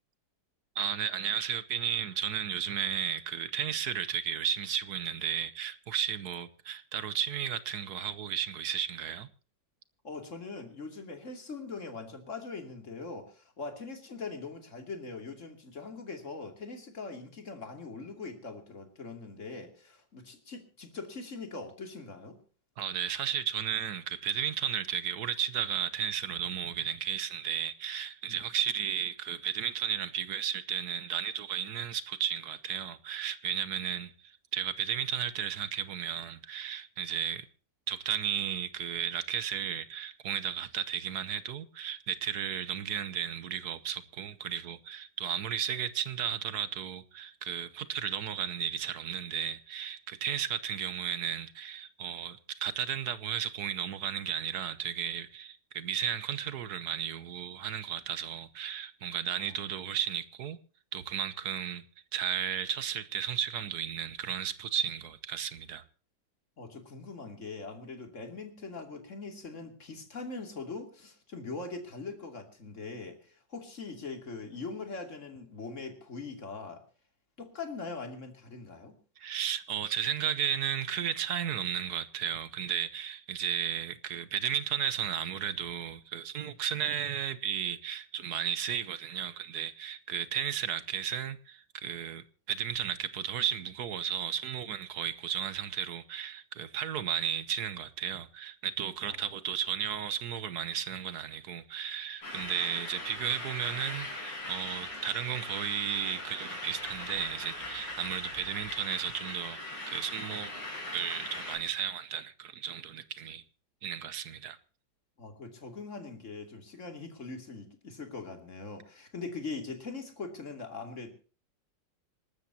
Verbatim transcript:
아, 네, 안녕하세요, 삐님. 저는 요즘에 그 테니스를 되게 열심히 치고 있는데, 혹시 뭐 따로 취미 같은 거 하고 계신 거 있으신가요? 어, 저는 요즘에 헬스 운동에 완전 빠져 있는데요. 와, 테니스 친다니 너무 잘 됐네요. 요즘 진짜 한국에서 테니스가 인기가 많이 오르고 있다고 들었, 들었는데, 뭐 치, 치- 직접 치시니까 어떠신가요? 아, 네, 사실 저는 그 배드민턴을 되게 오래 치다가 테니스로 넘어오게 된 케이스인데, 이제 음. 확실히 그 배드민턴이랑 비교했을 때는 난이도가 있는 스포츠인 것 같아요. 왜냐면은 제가 배드민턴 할 때를 생각해보면, 이제 적당히 그 라켓을 공에다가 갖다 대기만 해도 네트를 넘기는 데는 무리가 없었고, 그리고 또 아무리 세게 친다 하더라도 그 코트를 넘어가는 일이 잘 없는데, 그 테니스 같은 경우에는 어, 갖다 댄다고 해서 공이 넘어가는 게 아니라 되게 그 미세한 컨트롤을 많이 요구하는 것 같아서 뭔가 어, 난이도도 훨씬 있고 또 그만큼 잘 쳤을 때 성취감도 있는 그런 스포츠인 것 같습니다. 어, 저 궁금한 게 아무래도 배드민턴하고 테니스는 비슷하면서도 좀 묘하게 다를 것 같은데, 혹시 이제 그 이용을 해야 되는 몸의 부위가 똑같나요? 아니면 다른가요? 어, 제 생각에는 크게 차이는 없는 것 같아요. 근데 이제 그 배드민턴에서는 아무래도 그 손목 스냅이 좀 많이 쓰이거든요. 근데 그 테니스 라켓은 그 배드민턴 라켓보다 훨씬 무거워서 손목은 거의 고정한 상태로 그 팔로 많이 치는 것 같아요. 근데 또 그렇다고 어, 또 전혀 손목을 많이 쓰는 건 아니고 근데 이제 비교해보면은, 어, 다른 건 거의 그 정도 비슷한데, 이제 아무래도 배드민턴에서 좀 더 그 손목을 더 많이 사용한다는 그런 정도 느낌이 있는 것 같습니다. 아, 그 적응하는 게 좀 시간이 걸릴 수 있, 을것 같네요. 근데 그게 이제 테니스 코트는 아무래도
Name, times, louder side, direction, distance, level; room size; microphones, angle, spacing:
voice 1, 0.8-9.3 22.8-37.5 37.9-60.6 60.9-61.8 62.1-65.8 79.2-110.5 110.9-113.4 113.8-114.6, right 9 dB, 65° right, 1.4 m, -34 dB
voice 2, 10.0-22.4 28.2-28.4 59.5-59.6 66.6-76.8 77.4-78.9 99.1-99.2 115.2-121.1, left 4 dB, 40° left, 3.0 m, -42 dB
sound 1, 102.2-111.6, left 2 dB, 80° left, 6.5 m, -40 dB
26.5 x 13.0 x 2.8 m
omnidirectional pair, 1.9 m